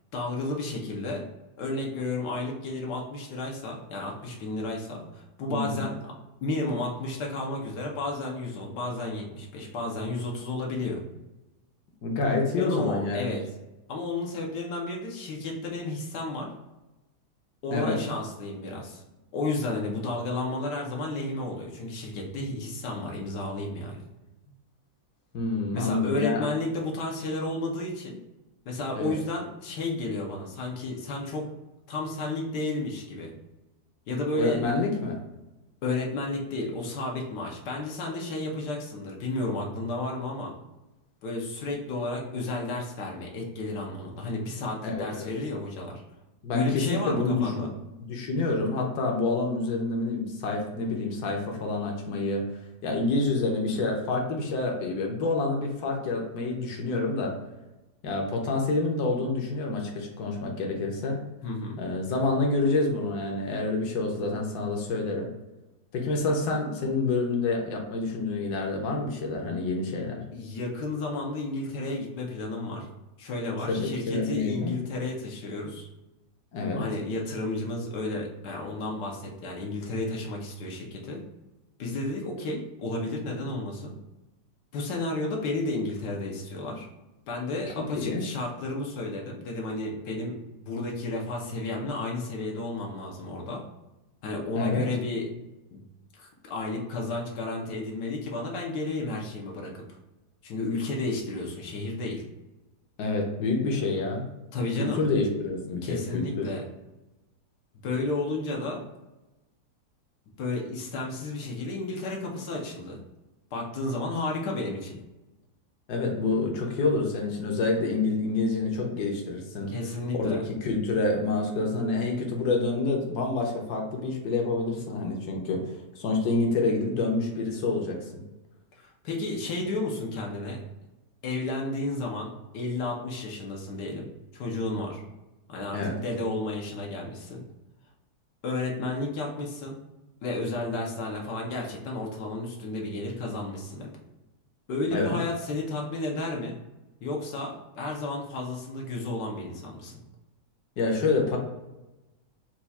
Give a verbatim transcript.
dalgalı bir şekilde, örnek veriyorum, aylık gelirim altmış liraysa, yani altmış bin liraysa, bu Hı hı. bazen minimum altmışta kalmak üzere, bazen yüz on, bazen yetmiş beş, bazen yüz otuz olabiliyor. Gayet iyi o Ya da zaman o, yani. evet. Ama onun sebeplerinden biri de şirkette benim hissem var. Ondan Evet. şanslıyım biraz. O yüzden hani bu dalgalanmalar her zaman lehime oluyor. Çünkü şirkette hissem var, imzalıyım yani. Hmm, Mesela anladım ya. öğretmenlikte bu tarz şeyler olmadığı için, mesela o Evet. yüzden şey geliyor bana, sanki sen çok tam senlik değilmiş gibi. Ya da böyle Öğretmenlik mi? öğretmenlik değil, o sabit maaş. Bence sen de şey yapacaksındır. Bilmiyorum aklında var mı ama böyle sürekli olarak özel ders verme, ek gelir anlamında. Hani bir saatlik ders Evet. verir ya hocalar. Ben Öyle bir şey var kesinlikle mı bunu kafanda? düşün, düşünüyorum. Hatta bu alan üzerinde ne bileyim, sayfa, ne bileyim sayfa falan açmayı, ya İngilizce üzerine bir şeyler, farklı bir şeyler yapmayı, ve bu alanda bir fark yaratmayı düşünüyorum da, ya potansiyelimin de olduğunu düşünüyorum, açık açık konuşmak gerekirse. Hı hı. Ee, zamanla göreceğiz bunu yani. Eğer öyle bir şey olsa zaten sana da söylerim. Peki mesela sen, senin bölümünde yapmayı düşündüğün ileride var mı bir şeyler, hani yeni şeyler? Yakın zamanda İngiltere'ye gitme planım var. Şöyle var, Tabii ki de şirketi eminim. Ingiltere'ye taşıyoruz. Evet. Hani yatırımcımız öyle, yani ondan bahsetti. Yani İngiltere'ye taşımak istiyor şirketi. Biz de dedik okey, olabilir, neden olmasın. Bu senaryoda beni de İngiltere'de istiyorlar. Ben de Çok apaçık iyi. şartlarımı söyledim. Dedim hani benim buradaki refah seviyemle aynı seviyede olmam lazım orada. Hani ona göre Evet. bir aylık kazanç garanti edilmeli ki bana, ben geleyim her şeyimi bırakıp. Çünkü ülke değiştiriyorsun, şehir değil. Evet, büyük bir şey ya. Tabii Kültür canım, değiştiriyorsun bir kere, kültür. kesinlikle. Böyle olunca da böyle istemsiz bir şekilde İngiltere kapısı açıldı. Baktığın zaman harika benim için. Evet, bu çok iyi olur senin için. Özellikle İngil İngilizceni çok geliştirirsin. Kesinlikle. Oradaki kültüre maruz kalırsın. Hani en kötü buraya döndüğünde bambaşka farklı bir iş bile yapabilirsin hani, çünkü sonuçta İngiltere'ye gidip dönmüş birisi olacaksın. Peki şey diyor musun kendine? Evlendiğin zaman elli altmış yaşındasın diyelim. Çocuğun var. Hani artık Evet. dede olma yaşına gelmişsin. Öğretmenlik yapmışsın ve özel derslerle falan gerçekten ortalamanın üstünde bir gelir kazanmışsın hep. Öyle bir Evet. hayat seni tatmin eder mi? Yoksa her zaman fazlasında gözü olan bir insan mısın? Ya şöyle pa-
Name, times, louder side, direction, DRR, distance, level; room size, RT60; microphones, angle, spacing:
voice 1, 0.1-1.2 1.6-6.0 6.4-11.0 12.5-13.4 13.9-16.5 17.6-19.0 19.3-24.0 25.7-28.2 28.7-31.5 31.9-33.3 34.1-34.6 35.8-40.5 41.2-46.0 46.5-47.7 61.4-61.8 70.3-72.9 73.2-75.9 76.7-81.2 81.8-83.9 84.7-86.9 87.3-93.6 94.2-95.3 95.7-95.8 96.2-99.9 100.4-102.2 104.5-105.0 105.8-106.7 107.8-108.8 110.4-113.0 113.5-115.0 119.7-120.4 128.8-130.7 131.2-134.1 134.3-135.0 135.5-137.4 138.4-139.8 140.2-143.9 144.7-146.6 147.0-150.0, left 2 dB, 90° left, -1 dB, 1.4 m, -32 dB
voice 2, 5.5-5.9 12.0-13.3 17.7-18.0 25.3-26.5 29.0-29.2 34.4-35.2 44.8-45.3 46.4-47.6 48.0-52.4 52.8-57.3 58.0-61.2 61.8-65.3 65.9-70.2 73.7-74.7 76.5-76.8 87.6-88.2 94.5-94.8 103.0-104.3 104.8-106.5 115.9-119.7 120.1-128.2 135.7-136.0 144.9-145.2 150.8-151.4, left 3 dB, 70° left, 1 dB, 1.3 m, -28 dB
4.5 x 2.3 x 4.1 m, 1.0 s
omnidirectional pair, 1.8 m